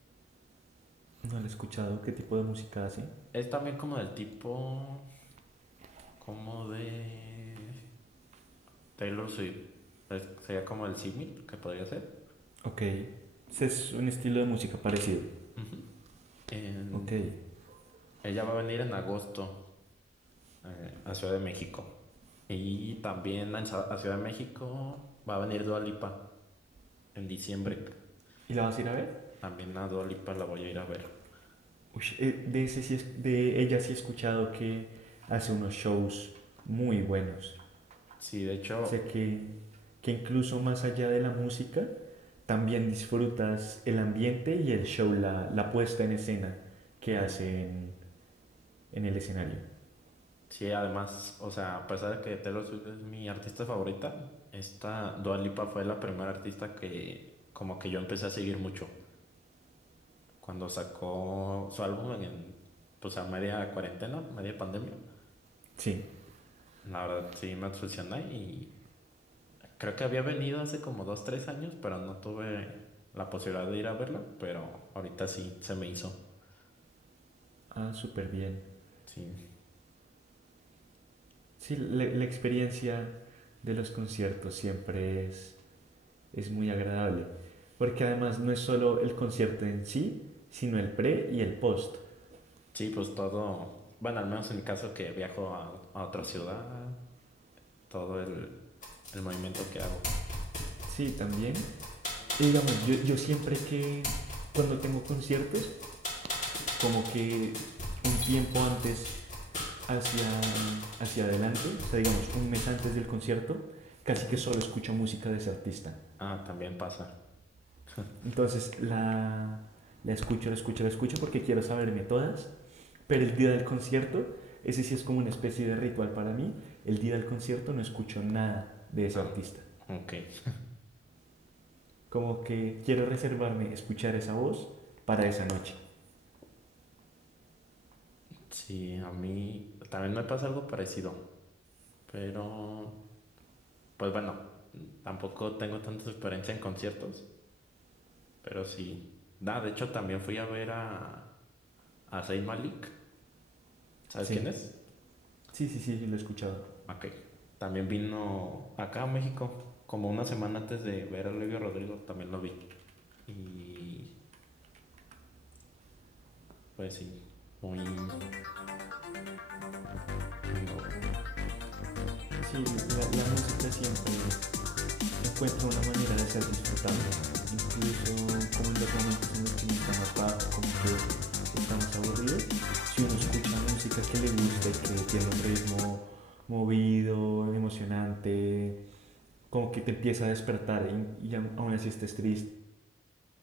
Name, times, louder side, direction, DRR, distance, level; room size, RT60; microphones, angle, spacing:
voice 1, 1.2-3.1 12.6-13.1 13.5-15.2 16.9-17.3 28.5-29.1 31.9-34.9 35.3-36.3 36.7-37.5 38.9-39.5 40.0-41.9 42.5-46.5 47.0-47.9 48.9-49.6 65.8-66.0 77.8-78.6 81.6-83.1 83.6-85.5 86.3-87.3 87.8-90.2 90.5-91.9 100.9-101.7 102.4-104.1 104.6-105.7 106.8-107.5 108.0-109.1 109.9-113.6 114.1-115.9 118.2-119.6 120.0-122.4 123.1-124.3 124.6-126.6 126.8-128.6 128.9-129.5 132.1-134.6 135.1-135.7 154.3-154.4 155.5-156.6 172.4-174.3 175.2-177.2 177.5-181.0 181.5-186.0 186.5-188.7 189.5-192.5, right 3 dB, 40° right, 8 dB, 0.4 m, -32 dB
voice 2, 3.3-5.2 6.2-7.8 9.0-9.6 10.1-12.1 15.6-15.9 16.5-17.1 18.2-19.6 20.6-21.9 22.5-26.2 27.1-27.8 28.3-28.4 29.4-31.1 31.3-31.5 38.2-38.9 47.1-47.4 50.5-57.2 57.5-58.9 60.4-62.5 63.0-65.0 66.8-68.7 69.8-72.8 73.1-76.1 79.1-79.5 92.7-93.7 94.0-97.0 97.9-98.5 99.1-100.0 102.2-102.4 114.1-114.4 116.2-117.1 117.9-118.4 129.1-129.4 129.9-130.6 138.5-139.6 139.9-141.2 142.1-142.9 144.0-144.4 144.7-147.2 148.4-149.0 149.4-151.2 152.1-152.9 154.1-154.7 156.9-157.2 157.6-159.6 159.9-162.5 163.3-164.1 166.8-167.2 167.6-168.2 170.5-170.8 178.3-178.4 183.0-183.3, left 1 dB, 10° left, 5 dB, 0.6 m, -37 dB
sound 1, 98.8-113.1, left 1 dB, 45° left, 1.8 m, -36 dB
sound 2, 167.8-185.9, left 5 dB, 65° left, 0.4 m, -34 dB
9.0 x 3.3 x 5.1 m, 1.0 s
head